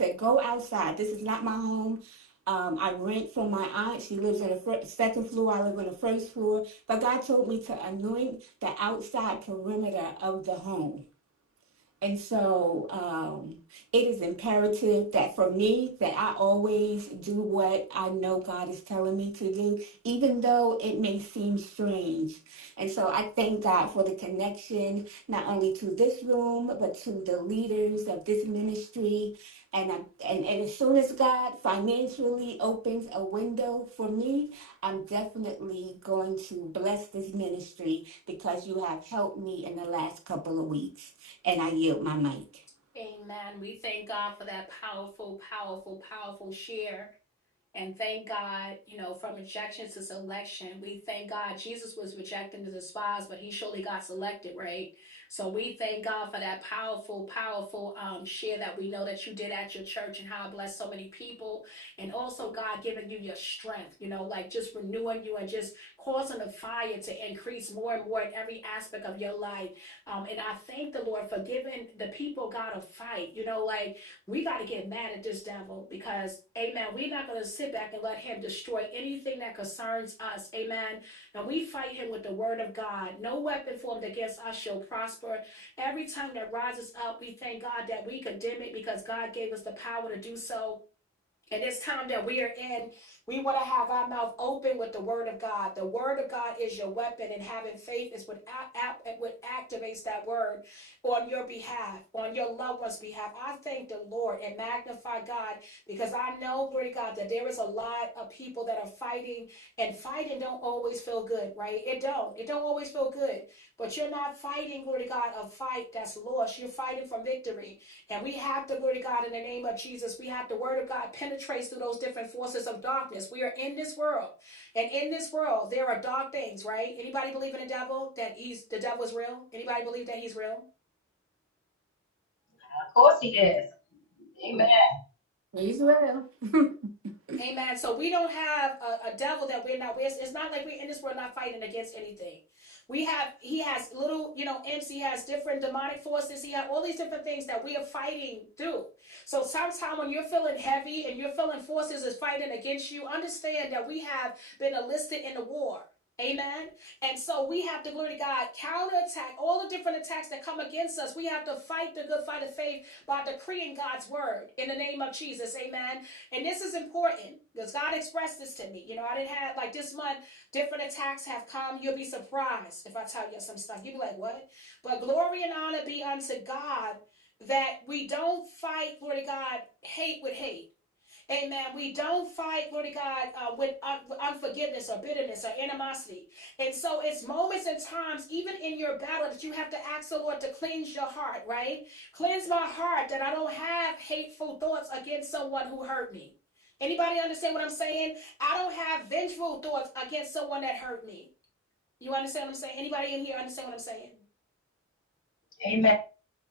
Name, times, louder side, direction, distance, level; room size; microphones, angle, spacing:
voice 1, 0.0-2.2 2.5-11.0 12.0-13.6 13.9-42.4 135.5-136.7 137.3-137.4, right 3 dB, 80° right, 0.5 m, -29 dB
voice 2, 42.9-47.1 47.7-90.8 91.5-130.6 137.4-155.8 156.2-177.0 177.4-180.6 181.1-196.3 196.8-201.3 202.0-204.1, right 1 dB, 15° left, 1.1 m, -34 dB
voice 3, 132.7-133.6 134.4-134.9 205.6-205.9, left 3 dB, 70° left, 1.0 m, -21 dB
4.7 x 2.5 x 2.3 m
head